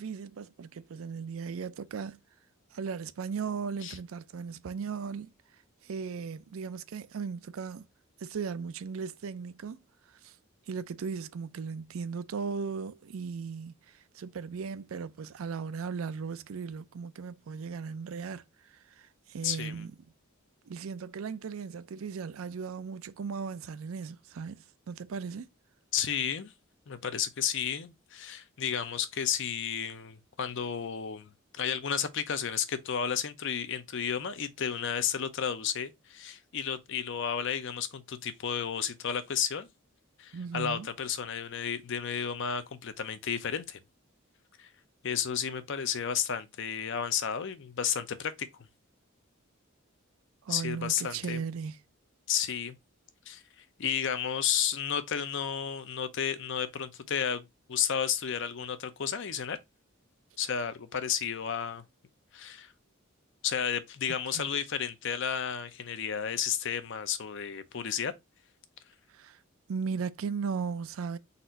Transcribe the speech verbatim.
difícil, pues porque pues en el día a día toca hablar español, enfrentar todo en español. Eh, digamos que a mí me toca estudiar mucho inglés técnico y lo que tú dices, como que lo entiendo todo y súper bien, pero pues a la hora de hablarlo o escribirlo, como que me puedo llegar a enredar. Eh, sí. Y siento que la inteligencia artificial ha ayudado mucho como a avanzar en eso, ¿sabes? ¿No te parece? Sí, me parece que sí. Digamos que sí, cuando hay algunas aplicaciones que tú hablas en tu, i- en tu idioma y te una vez te lo traduce y lo, y lo habla, digamos, con tu tipo de voz y toda la cuestión, a la Ujú. otra persona de un, idi- de un idioma completamente diferente. Eso sí me parece bastante avanzado y bastante práctico. Sí, Ay, es no, qué bastante, chévere. sí. Y digamos, no te, no, no te, no de pronto te ha gustado estudiar alguna otra cosa adicional. O sea, algo parecido a, o sea, de- digamos algo diferente a la ingeniería de sistemas o de publicidad. Mira que no, ¿sabes?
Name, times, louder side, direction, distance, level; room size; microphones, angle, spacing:
voice 1, 0.0-2.2 2.7-5.3 5.8-7.9 8.2-9.8 10.1-10.4 10.7-18.4 18.7-19.9 20.7-25.5 40.3-40.9 50.4-51.8 64.3-64.5 69.1-69.4 69.7-71.2, right 5 dB, 75° right, 0.4 m, -37 dB
voice 2, 19.4-19.8 25.9-26.5 26.9-31.3 31.6-39.7 40.2-43.8 44.6-44.7 45.0-48.5 50.5-51.4 52.3-52.8 53.3-53.4 53.8-59.6 60.4-61.8 62.3-62.7 63.4-68.1, left 8 dB, 65° left, 0.6 m, -32 dB
4.1 x 2.6 x 4.2 m
head